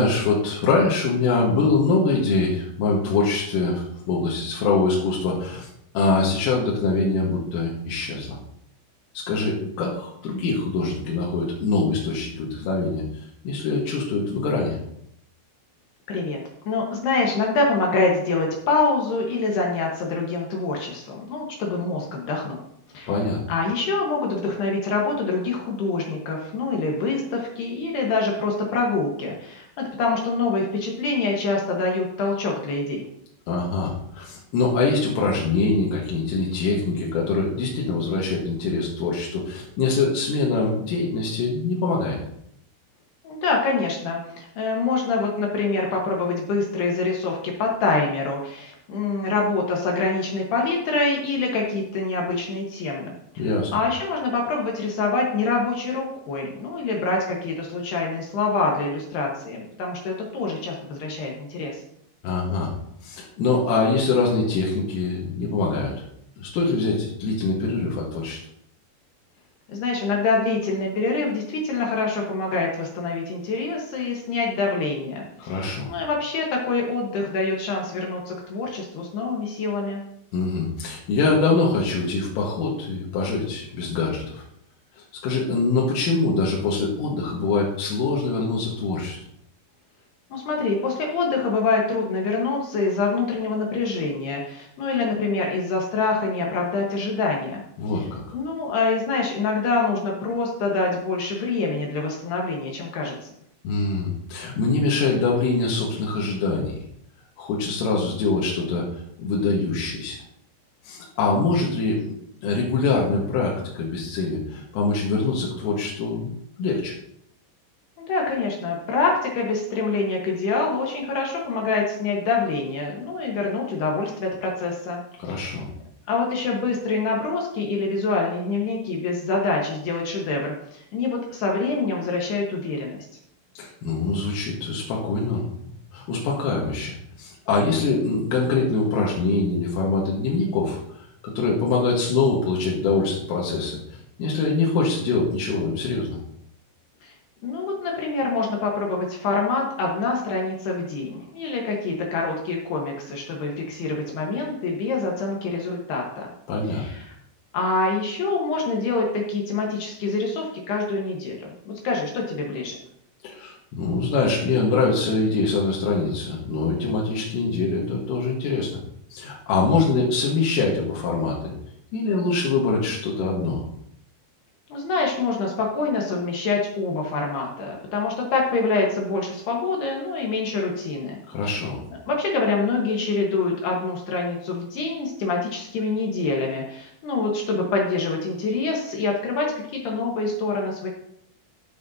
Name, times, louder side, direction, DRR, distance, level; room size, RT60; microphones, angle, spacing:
voice 1, 0.0-5.7 6.0-8.4 9.2-13.0 13.5-14.8 23.1-23.4 33.5-42.2 53.4-53.7 62.2-62.7 63.0-65.9 66.4-68.4 75.4-75.9 80.3-84.4 85.2-89.2 97.8-98.2 103.6-106.8 107.4-108.9 109.2-110.2 110.9-112.1 112.4-116.3 116.6-116.9 125.2-125.7 133.6-135.5 135.9-146.2 156.5-156.9 163.2-168.7 169.1-171.5 171.9-173.6 181.3-181.8, left 3 dB, 85° left, -3 dB, 4.1 m, -24 dB
voice 2, 16.1-16.4 16.7-22.6 22.9-23.1 23.5-33.1 43.2-53.5 53.7-61.8 69.7-80.0 90.3-97.6 97.9-98.0 98.3-103.3 118.0-125.5 126.1-133.0 147.0-147.1 147.4-156.3 156.7-157.1 157.5-162.8 174.7-181.2 181.4-181.5 182.1-190.9, left 3 dB, 65° left, -1 dB, 3.0 m, -25 dB
14.5 x 7.4 x 2.8 m, 0.72 s
omnidirectional pair, 5.7 m